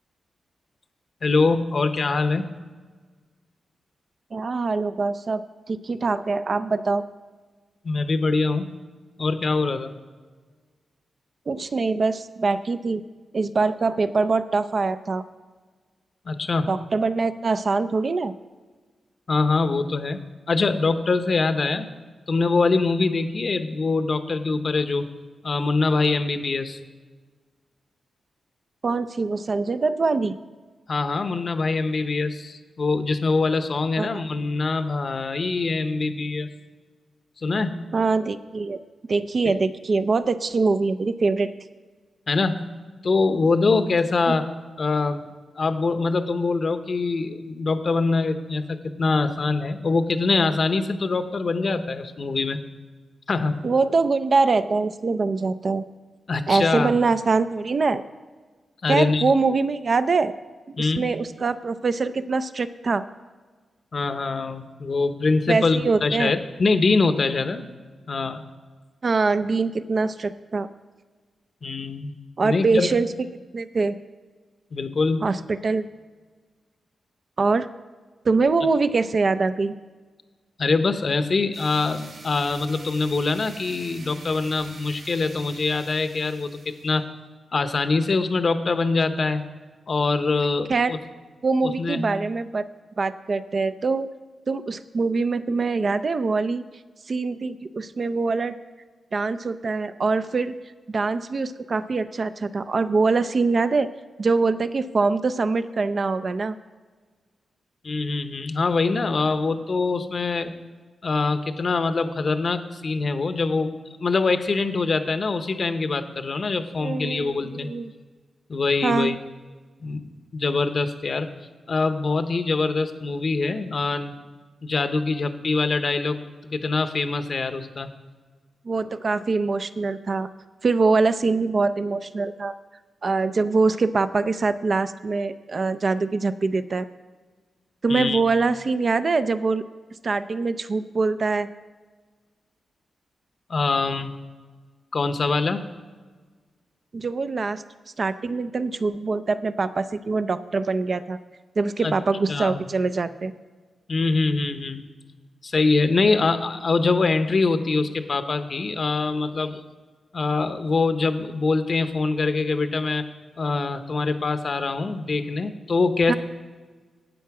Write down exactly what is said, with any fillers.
Hello. और क्या हाल है? क्या हाल होगा? सब ठीक ही ठाक है। आप बताओ। मैं भी बढ़िया हूँ। और क्या हो रहा था? कुछ नहीं, बस बैठी थी। इस बार का पेपर बहुत टफ आया था। अच्छा। डॉक्टर बनना इतना आसान थोड़ी ना है। हाँ हाँ, वो तो है। अच्छा, डॉक्टर से याद आया। तुमने वो वाली मूवी देखी है, वो डॉक्टर के ऊपर है जो अ, मुन्ना भाई एमबीबीएस? कौन सी? वो संजय दत्त वाली? हाँ हाँ, मुन्ना भाई एमबीबीएस। वो जिसमें वो वाला सॉन्ग है ना, हाँ मुन्ना भाई एमबीबीएस। सुना है? हाँ, देखी है। देखी है देखी है, बहुत अच्छी मूवी है, मेरी फेवरेट थी। है ना? तो वो दो कैसा। अ, आप बोल मतलब तुम बोल रहे हो कि डॉक्टर बनना ऐसा कितना आसान है, और वो कितने आसानी से तो डॉक्टर बन जाता है उस मूवी में। वो तो गुंडा रहता है इसलिए बन जाता है। अच्छा। ऐसे बनना आसान थोड़ी ना है। अरे खैर, वो नहीं। मूवी में याद है उसमें हम्म। उसका प्रोफेसर कितना स्ट्रिक्ट था। हाँ हाँ, वो प्रिंसिपल वैसे ही होता है होते हैं। शायद, नहीं डीन होता है शायद। हाँ। हाँ, डीन कितना स्ट्रिक्ट था। हम्म, और नहीं कर। पेशेंट्स भी कितने थे बिल्कुल। हॉस्पिटल। और तुम्हें वो मूवी कैसे याद आ गई? अरे बस ऐसे ही आ, आ, मतलब तुमने बोला ना कि डॉक्टर बनना मुश्किल है, तो मुझे याद आया कि यार वो तो कितना आसानी से उसमें डॉक्टर बन जाता है। और खैर, उस वो मूवी के उसने। बारे में बात बात करते हैं तो तुम उस मूवी में, तुम्हें याद है वो वाली सीन थी कि उसमें वो वाला डांस होता है और फिर डांस भी उसको काफी अच्छा अच्छा था। और वो वाला सीन याद है जो बोलता है कि फॉर्म तो सबमिट करना होगा ना। हम्म हम्म हम्म, हाँ वही ना। आ, वो तो उसमें आ, कितना मतलब खतरनाक सीन है वो, जब वो मतलब वो एक्सीडेंट हो जाता है ना, उसी टाइम की बात कर रहे हो ना, जब फॉर्म के लिए वो बोलते हैं। हम्म, वही वही। हाँ। जबरदस्त यार। आ, बहुत ही जबरदस्त मूवी है। आ, जादू की झप्पी वाला डायलॉग कितना फेमस है यार उसका। वो तो काफी इमोशनल था। फिर वो वाला सीन भी बहुत इमोशनल था। अ, जब वो उसके पापा के साथ लास्ट में अ, जादू की झप्पी देता है। तुम्हें वो हम्म। वाला सीन याद है जब वो स्टार्टिंग में झूठ बोलता है? आम, कौन सा वाला? जो वो लास्ट स्टार्टिंग में एकदम झूठ बोलता है अपने पापा से कि वो डॉक्टर बन गया था, जब उसके पापा अच्छा। गुस्सा होके चले जाते हैं। हम्म हम्म हम्म हम्म। सही है। नहीं आ, आ, जब वो एंट्री होती है उसके पापा की, आ, मतलब आ, वो जब बोलते हैं फोन करके कि बेटा मैं आ, तुम्हारे पास आ रहा हूँ देखने, तो वो हाँ, कैसे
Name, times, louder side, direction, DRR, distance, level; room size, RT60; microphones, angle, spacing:
voice 1, 1.2-2.5 7.8-8.7 9.2-9.9 16.3-16.7 19.3-21.9 22.3-25.0 25.4-26.8 30.9-36.5 37.4-37.8 42.3-42.7 43.0-44.5 44.8-45.3 45.6-52.6 53.3-53.6 56.3-57.0 58.8-59.3 60.8-61.1 63.9-67.7 68.1-68.4 71.6-72.1 72.4-72.9 74.7-75.2 80.6-87.0 87.5-89.4 89.9-91.0 91.6-92.2 107.8-110.5 111.0-113.7 114.0-117.7 118.5-119.1 119.8-121.3 121.7-124.2 124.6-126.2 126.4-127.9 137.9-138.2 143.5-144.1 144.9-145.6 151.8-151.9 152.3-152.7 153.9-154.8 155.4-159.6 160.1-163.1 163.4-166.1, left 3 dB, 45° left, 9 dB, 0.8 m, -24 dB
voice 2, 4.3-7.0 11.5-13.0 13.3-15.2 16.7-18.3 28.8-30.4 34.0-34.2 37.9-38.8 39.1-41.5 44.3-44.4 53.6-55.8 56.5-58.0 58.9-60.3 60.7-63.0 65.5-66.3 69.0-70.7 72.4-73.1 73.5-74.0 75.2-75.9 77.4-77.7 78.2-79.7 90.7-90.9 91.4-92.7 93.0-94.1 94.5-96.6 97.1-98.5 99.1-100.5 100.9-103.9 104.2-106.6 116.8-117.9 118.8-119.2 128.7-130.3 130.6-132.5 133.0-136.9 137.8-139.6 140.0-141.5 146.9-147.6 148.0-151.2 151.6-153.3 166.1-166.2, right 4 dB, 45° right, 11 dB, 0.4 m, -23 dB
sound 1, 81.5-87.0, right 3 dB, 65° right, 2.5 m, -46 dB
13.0 x 8.5 x 4.8 m, 1.4 s
wide cardioid pair, 105°, 0 cm